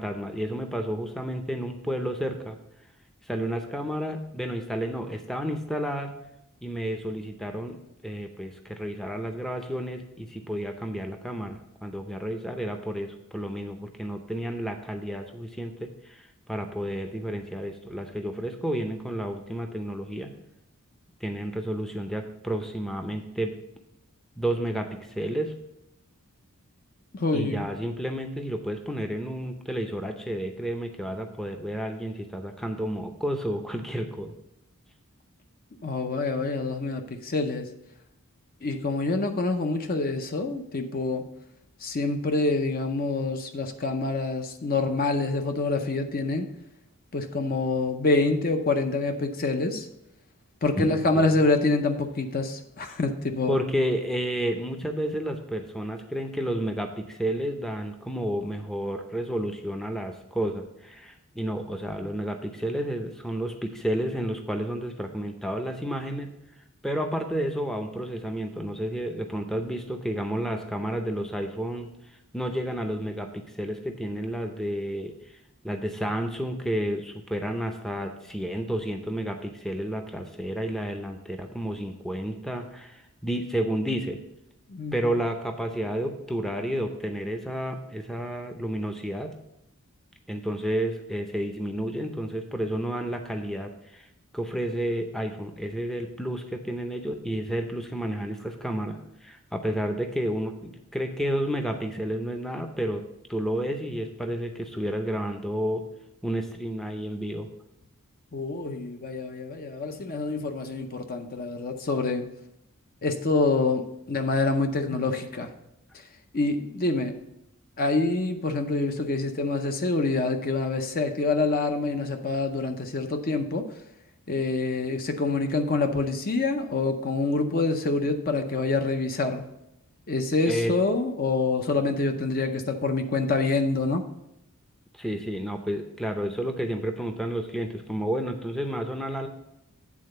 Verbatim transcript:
fantasmas. Y eso me pasó justamente en un pueblo cerca. Instalé unas cámaras, bueno, instalé no, estaban instaladas y me solicitaron eh, pues que revisaran las grabaciones y si podía cambiar la cámara. Cuando fui a revisar era por eso, por lo mismo, porque no tenían la calidad suficiente para poder diferenciar esto. Las que yo ofrezco vienen con la última tecnología, tienen resolución de aproximadamente dos megapíxeles. Uy. Y ya simplemente si lo puedes poner en un televisor H D, créeme que vas a poder ver a alguien si está sacando mocos o cualquier cosa. Oh, vaya, vaya, dos megapíxeles. Y como yo no conozco mucho de eso, tipo, siempre, digamos, las cámaras normales de fotografía tienen pues como veinte o cuarenta megapíxeles. ¿Por qué las cámaras de seguridad tienen tan poquitas? tipo... Porque eh, muchas veces las personas creen que los megapíxeles dan como mejor resolución a las cosas. Y no, o sea, los megapíxeles son los píxeles en los cuales son desfragmentadas las imágenes, pero aparte de eso va un procesamiento. No sé si de pronto has visto que, digamos, las cámaras de los iPhone no llegan a los megapíxeles que tienen las de... las de Samsung, que superan hasta cien, doscientos megapíxeles la trasera y la delantera como cincuenta, según dice. Pero la capacidad de obturar y de obtener esa, esa luminosidad, entonces eh, se disminuye, entonces por eso no dan la calidad que ofrece iPhone. Ese es el plus que tienen ellos y ese es el plus que manejan estas cámaras. A pesar de que uno cree que dos megapíxeles no es nada, pero tú lo ves y es parece que estuvieras grabando un stream ahí en vivo. Uy, vaya, vaya, vaya. Ahora sí me has dado información importante, la verdad, sobre esto de manera muy tecnológica. Y dime, ahí, por ejemplo, yo he visto que hay sistemas de seguridad que una vez se activa la alarma y no se apaga durante cierto tiempo, Eh, ¿se comunican con la policía o con un grupo de seguridad para que vaya a revisar? ¿Es eso eh, o solamente yo tendría que estar por mi cuenta viendo, no? Sí, sí, no, pues claro, eso es lo que siempre preguntan los clientes, como bueno, entonces me va a sonar la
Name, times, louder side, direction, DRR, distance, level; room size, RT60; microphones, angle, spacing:
voice 1, 0.0-2.6 3.2-6.1 6.6-7.8 8.0-20.3 21.2-23.5 24.4-25.5 27.3-34.3 50.8-51.4 52.9-53.0 53.5-66.3 66.8-71.9 72.3-75.1 75.6-84.2 84.9-89.3 90.3-94.1 94.3-103.0 103.3-105.8 106.2-107.5 130.5-130.7 134.9-139.3, right 1 dB, ahead, 4 dB, 0.6 m, -31 dB
voice 2, 27.1-27.7 35.8-37.7 38.6-41.2 41.8-46.5 47.1-49.9 50.6-53.6 84.7-84.9 108.3-112.2 113.0-115.5 116.3-117.1 117.8-123.7 124.3-129.4 130.1-134.0, left 3 dB, 40° left, 6 dB, 0.6 m, -26 dB
8.5 x 3.9 x 6.5 m, 0.83 s
head